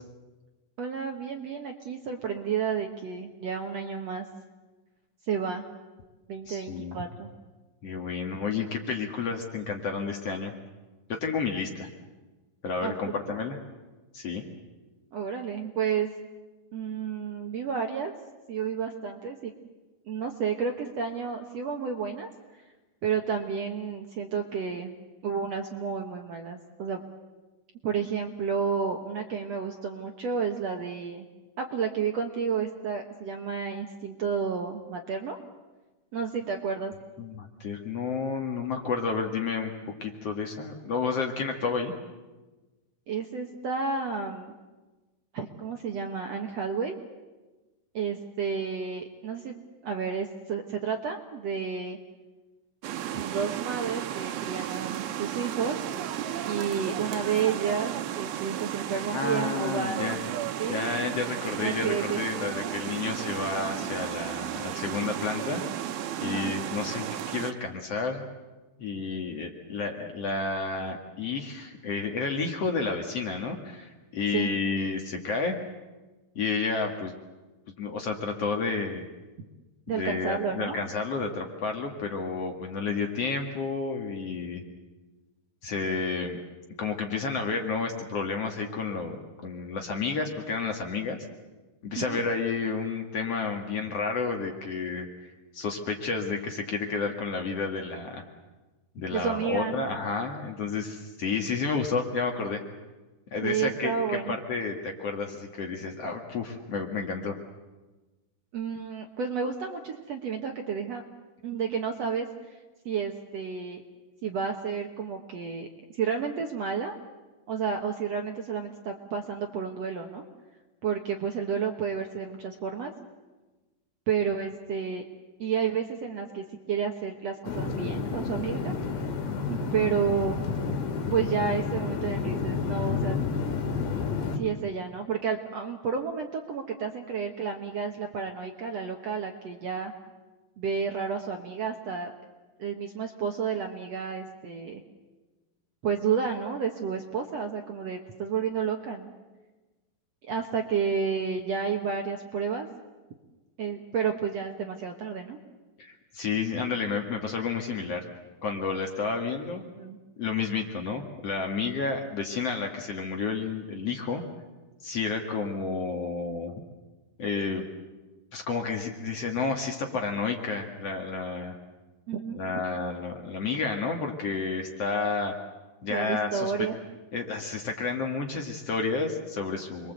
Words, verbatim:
Hola, bien, bien, aquí sorprendida de que ya un año más se va, Sí, dos mil veinticuatro. qué bueno. Oye, ¿qué películas te encantaron de este año? Yo tengo mi lista, pero a ¿A ver, poco? compártemela. Sí. Órale, pues mm, vi varias, sí, yo vi bastantes y no sé, creo que este año sí hubo muy buenas, pero también siento que hubo unas muy, muy malas. O sea, por ejemplo, una que a mí me gustó mucho es la de, ah, pues la que vi contigo, esta se llama Instinto Materno, no sé si te acuerdas. Materno, no me acuerdo. A ver, dime un poquito de esa. No, o sea, ¿quién actuaba ahí? Es esta. Ay, ¿cómo se llama? Anne Hathaway. Este, no sé si, a ver, es- se, se trata de dos madres que crían a sus hijos y una de ellas, eh, su hijo se enferma un día o Ah, va, ya. ¿sí? Ya, ya recordé, Como ya que recordé la de que el niño se va hacia la segunda planta y no sé qué quiere alcanzar. Y eh, la, la hij- eh, era el hijo de la vecina, ¿no? sí, Y se cae y ella, pues, pues no, o sea, trató de, de de, alcanzarlo, de ¿no? alcanzarlo, de atraparlo, pero pues no le dio tiempo y se, como que empiezan a ver, ¿no? Este problemas ahí con lo, con las amigas, porque eran las amigas. Empieza a Ujú. ver ahí un tema bien raro de que sospechas de que se quiere quedar con la vida de la de De su la amiga, otra, ajá. Entonces, sí, sí, sí me gustó, ya me acordé. Eh, De sí, esa, ¿qué, estaba qué buena. parte te acuerdas así que dices, ah, puf, me, me encantó? Mm, pues me gusta mucho ese sentimiento que te deja mm, de que no sabes si este, si va a ser como que, si realmente es mala, o sea, o si realmente solamente está pasando por un duelo, ¿no? Porque pues el duelo puede verse de muchas formas, pero este, y hay veces en las que sí quiere hacer las cosas bien con su amiga, pero pues ya ese momento en el que dices, no, o sea, sí es ella, ¿no? Porque al- am, por un momento como que te hacen creer que la amiga es la paranoica, la loca, la que ya ve raro a su amiga, hasta el mismo esposo de la amiga, este, pues duda, ¿no? De su esposa, o sea, como de te estás volviendo loca, ¿no? Hasta que ya hay varias pruebas, eh, pero pues ya es demasiado tarde, ¿no? Sí, sí, ándale, me, me pasó algo muy similar. Cuando la estaba viendo, Mm. lo mismito, ¿no? La amiga vecina a la que se le murió el, el hijo, sí era como, eh, pues como que dice, dice, no, sí está paranoica la, la, Ujú. la, la, la amiga, ¿no? Porque está Creando ya sospe historias. eh, se está creando muchas historias sobre su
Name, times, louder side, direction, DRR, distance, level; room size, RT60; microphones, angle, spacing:
voice 1, 0.8-4.3 5.3-5.6 6.3-7.3 12.8-13.0 13.3-13.4 15.1-16.1 16.7-18.1 18.5-19.5 20.1-22.3 23.0-24.9 25.2-27.0 27.8-31.3 31.6-35.4 36.1-36.9 43.1-44.6 45.3-46.9 47.9-49.5 49.8-52.0 53.1-55.8 56.4-60.0 60.6-60.9 61.6-62.2 66.2-66.5 74.3-74.5 79.9-80.8 92.0-92.2 99.1-99.9 103.4-104.4 108.5-111.0 111.4-112.3 112.9-113.8 114.2-115.7 115.9-117.0 117.5-120.2 120.8-122.9 124.1-125.0 125.4-128.7 129.5-130.4 131.0-133.2 134.3-139.9 140.6-142.1 142.6-144.8 145.8-149.1 150.2-152.7 153.6-155.4 159.8-160.0 172.1-172.4 175.9-176.8, right 6 dB, 60° right, 3 dB, 1.8 m, -31 dB
voice 2, 6.5-7.0 7.8-10.5 11.1-11.9 12.6-13.6 14.1-14.4 37.2-39.7 40.0-41.9 59.1-60.2 60.7-65.6 66.2-68.2 68.8-75.6 76.4-77.1 77.8-79.1 79.9-84.6 85.6-86.4 86.8-91.2 91.8-95.1 95.5-98.2 99.0-102.6 103.3-107.4 155.8-158.1 158.4-159.6 160.2-164.2 164.8-166.5 167.2-167.6 168.3-171.6 172.3-175.3 175.8-176.5 177.1-179.9, left 4 dB, 50° left, 3 dB, 2.3 m, -31 dB
sound 1, 52.8-67.5, right 11 dB, 90° right, 3.0 m, -34 dB
sound 2, 127.4-134.4, left 5 dB, 75° left, 4.1 m, -30 dB
28.0 x 22.0 x 8.0 m, 1.2 s
omnidirectional pair, 4.4 m